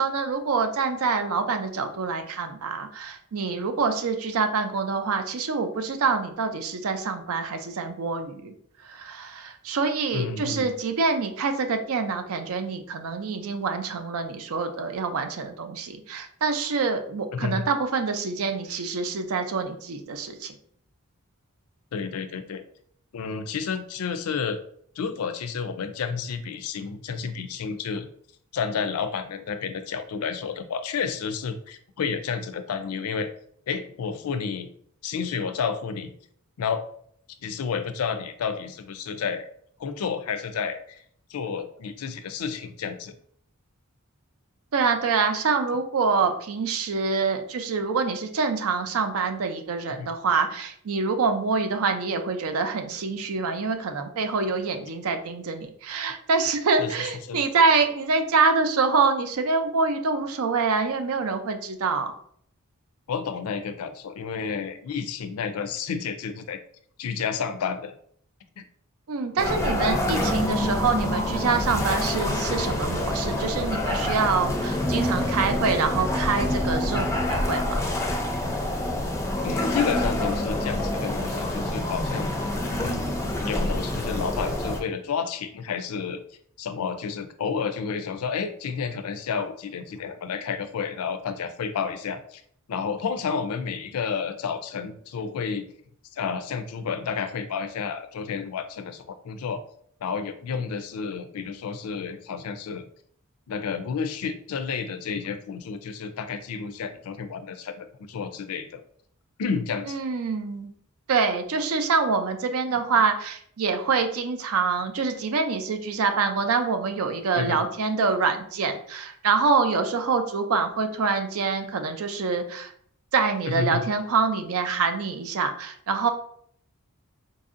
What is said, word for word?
那如果站在老板的角度来看吧，你如果是居家办公的话，其实我不知道你到底是在上班还是在摸鱼。所以就是，嗯即便你开这个电脑，感觉你可能你已经完成了你所有的要完成的东西，但是我可能大部分的时间你其实是在做你自己的事情。对对对对，嗯，其实就是如果其实我们将心比心，将心比心，就站在老板的那边的角度来说的话，确实是会有这样子的担忧，因为诶，我付你薪水，我照付你，然后其实我也不知道你到底是不是在工作，还是在做你自己的事情这样子。对啊，对啊，像如果平时就是如果你是正常上班的一个人的话，你如果摸鱼的话，你也会觉得很心虚嘛，因为可能背后有眼睛在盯着你。但是 是是是是，你在你在家的时候，你随便摸鱼都无所谓啊，因为没有人会知道。我懂那一个感受，因为疫情那段时间就是在居家上班的。嗯，但是你们疫情的时候，你们居家上班是是什么模式？就是你们需要经常开会，然后开这个 Zoom 的会吗？嗯，基本上都是这样子的模式，就是好像有模式，就是老板是为了抓勤还是什么，就是偶尔就会说说，哎，今天可能下午几点几点我们来开个会，然后大家汇报一下。然后通常我们每一个早晨都会啊、呃、向主管大概汇报一下昨天完成了什么工作，然后有用的是比如说是好像是那个 Google Sheet 这类的这一些辅助，就是大概记录下你昨天完成的工作之类的，这样子。嗯，对，就是像我们这边的话，也会经常，就是即便你是居家办公，但我们有一个聊嗯天的软件，然后有时候主管会突然间可能就是在你的聊嗯天框里面喊你一下，然后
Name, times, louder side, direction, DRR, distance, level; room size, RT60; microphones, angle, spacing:
voice 1, 0.0-8.5 8.9-20.5 44.7-62.1 69.1-77.8 109.9-110.7 111.1-122.7 123.1-126.1, right 4 dB, 75° right, 7 dB, 0.5 m, -26 dB
voice 2, 10.1-10.7 17.3-17.7 21.9-22.6 23.1-24.6 25.0-28.1 28.5-33.3 33.7-34.7 35.0-36.1 36.6-36.8 37.4-39.5 39.8-41.0 41.3-43.2 49.9-50.1 56.8-57.4 63.1-66.6 67.0-67.9 68.6-68.7 79.4-82.5 82.8-83.1 83.4-86.2 86.6-92.4 92.7-95.6 96.1-99.6 100.0-102.8 103.5-108.8 109.4-110.0 117.4-117.6 123.4-123.8, left 6 dB, 85° left, 10 dB, 0.4 m, -30 dB
sound 1, 69.4-84.8, left 1 dB, 15° left, 0.4 m, -26 dB
4.0 x 2.7 x 2.4 m, 0.62 s
head